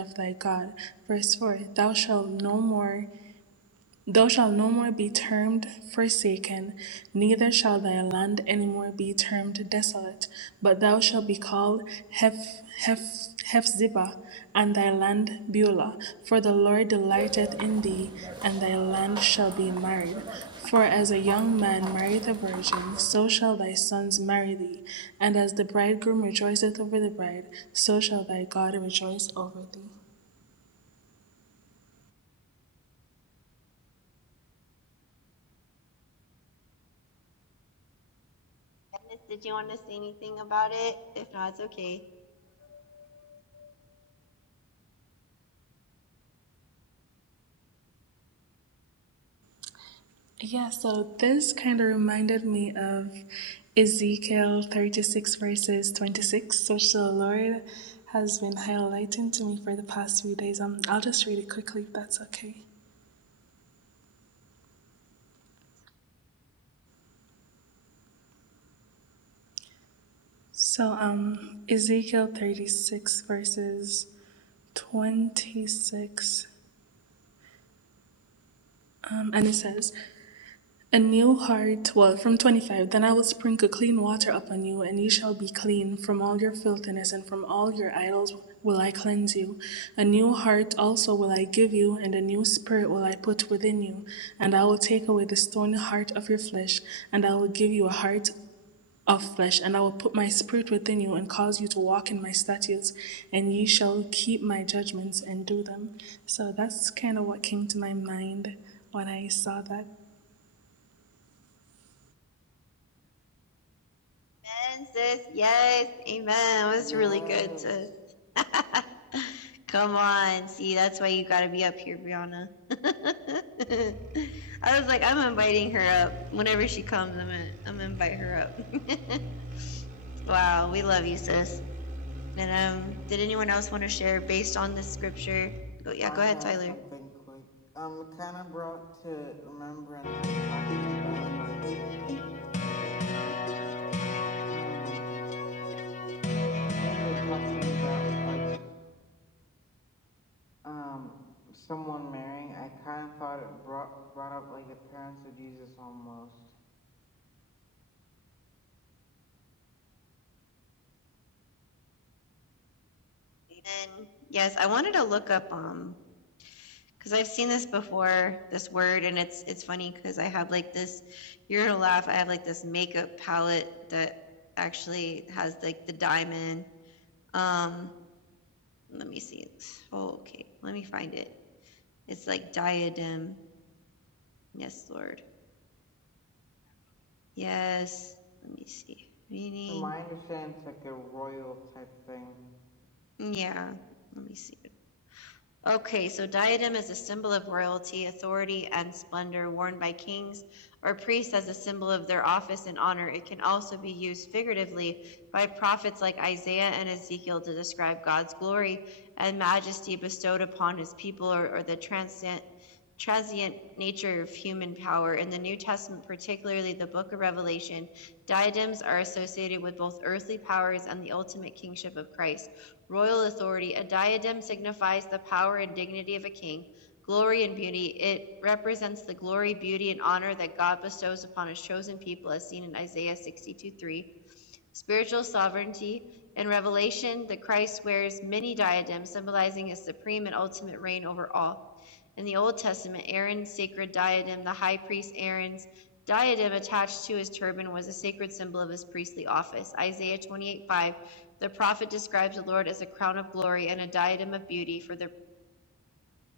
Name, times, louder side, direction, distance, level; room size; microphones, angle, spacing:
voice 1, 0.0-3.1 4.1-29.9 49.8-49.9 50.4-62.5 70.5-74.0 74.8-76.5 79.0-80.5 80.9-98.3 99.1-108.5 108.9-109.9, right 5 dB, 80° right, 0.8 m, -26 dB
sound 1, 17.1-23.1, right 2 dB, 20° right, 3.0 m, -38 dB
voice 2, 39.0-42.0 42.7-43.7 114.4-117.9 118.4-118.8 119.1-129.2 129.6-129.8 130.3-131.6 132.4-135.5 135.8-136.7 163.5-165.9 166.4-174.1 174.6-176.6 177.3-177.9 178.9-180.2 180.6-181.2 182.1-183.3 184.5-185.2 187.4-188.1 188.4-188.8 189.3-189.9 193.2-193.8 194.1-194.5 195.1-195.3 195.6-212.4 213.0-226.6 227.1-233.2 233.5-234.0 234.9-236.0 236.4-239.8 240.1-241.6 241.9-245.6 246.1-255.1, left 5 dB, 70° left, 1.1 m, -29 dB
voice 3, 116.8-117.7 136.0-137.5 137.7-141.6 144.5-145.0 146.7-148.5 150.6-151.2 151.5-156.4 189.7-192.4, left 1 dB, 15° left, 3.2 m, -42 dB
sound 2, 123.7-135.8, equal, 40° right, 4.9 m, -40 dB
sound 3, 140.0-148.6, left 2 dB, 35° left, 1.4 m, -32 dB
25.5 x 22.0 x 9.5 m
head